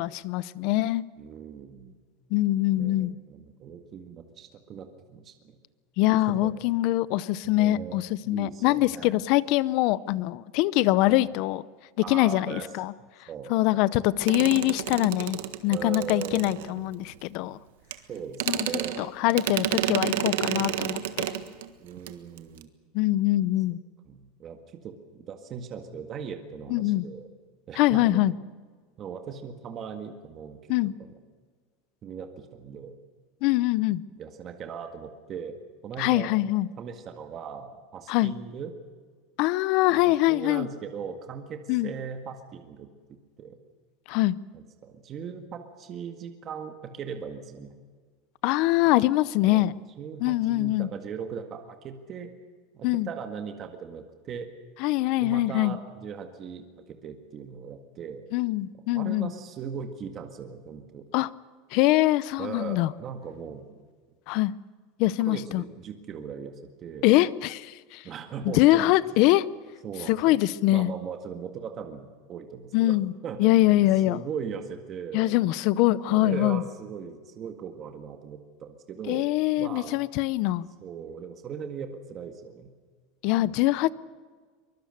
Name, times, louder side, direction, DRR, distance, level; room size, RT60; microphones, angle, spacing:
voice 1, 0.0-1.0 2.3-3.1 6.0-11.6 12.1-12.9 13.5-17.6 18.5-18.7 19.0-21.2 22.9-23.8 26.7-27.1 27.8-28.3 30.7-30.9 33.4-34.0 36.0-36.7 38.1-38.3 39.4-40.7 41.7-41.9 44.1-44.4 48.4-49.7 50.2-50.9 52.8-53.1 54.8-55.8 58.3-59.3 61.1-61.3 61.7-62.9 64.3-64.5 65.0-65.6 67.0-68.0 68.4-69.4 70.1-70.9 72.7-73.1 73.4-74.2 75.1-76.6 79.1-80.7 83.2-83.9, left 17 dB, 50° left, 19 dB, 0.7 m, -23 dB
voice 2, 1.2-2.0 2.8-5.6 6.3-6.5 7.4-9.2 11.0-11.3 12.0-12.7 13.3-13.5 15.7-16.6 18.1-19.0 21.8-22.7 24.1-27.3 27.7-28.2 29.0-31.1 32.0-33.0 34.2-35.6 35.8-36.3 36.8-38.7 39.9-42.9 43.4-43.6 44.5-47.7 49.5-49.6 50.0-52.3 52.7-54.5 55.2-58.2 58.7-61.1 62.4-63.8 65.3-67.1 68.0-68.9 69.8-70.4 70.7-73.0 73.2-75.3 76.1-79.2 79.6-80.0 80.8-82.7 83.5-83.6, right 7 dB, 30° right, 5 dB, 1.8 m, -39 dB
sound 1, 14.3-17.0 17.9-18.0 18.3-21.7 22.0-22.1 22.4-22.6, right 12 dB, 90° right, 1.5 m, -30 dB
23.5 x 22.5 x 6.6 m, 1.5 s
supercardioid pair, 160°, 0 cm